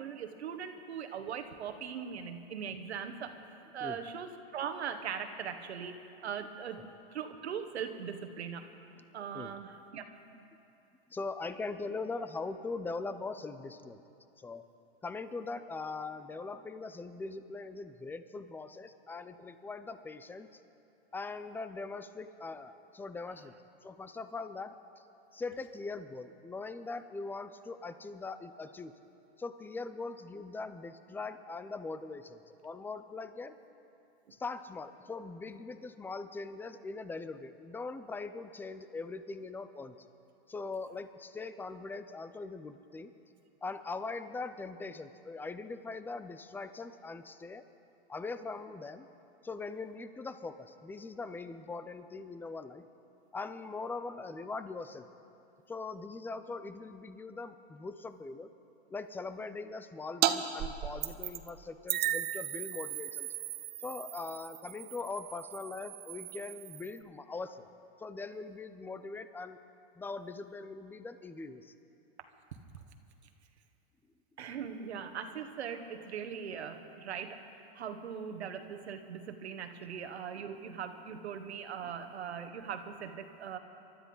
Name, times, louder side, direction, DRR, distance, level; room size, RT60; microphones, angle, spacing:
voice 1, 0.0-6.8 7.1-8.6 9.1-10.0 74.4-77.4 77.7-83.6, right 7 dB, 85° right, 6 dB, 1.5 m, -40 dB
voice 2, 11.1-14.0 14.4-14.6 15.0-20.5 21.1-23.5 23.8-25.0 25.3-28.9 29.4-33.5 34.3-40.0 40.5-43.1 43.6-47.6 48.1-49.1 49.4-52.9 53.3-55.0 55.7-58.5 58.9-63.3 63.8-67.7 68.0-69.6 70.0-71.7, left 3 dB, 5° left, 11 dB, 0.5 m, -41 dB
sound 1, 60.2-60.3 60.6-61.5 61.9-67.0, right 12 dB, 30° right, 0.8 m, -35 dB
28.0 x 12.5 x 4.0 m, 2.7 s
hypercardioid pair, 125°, 32 cm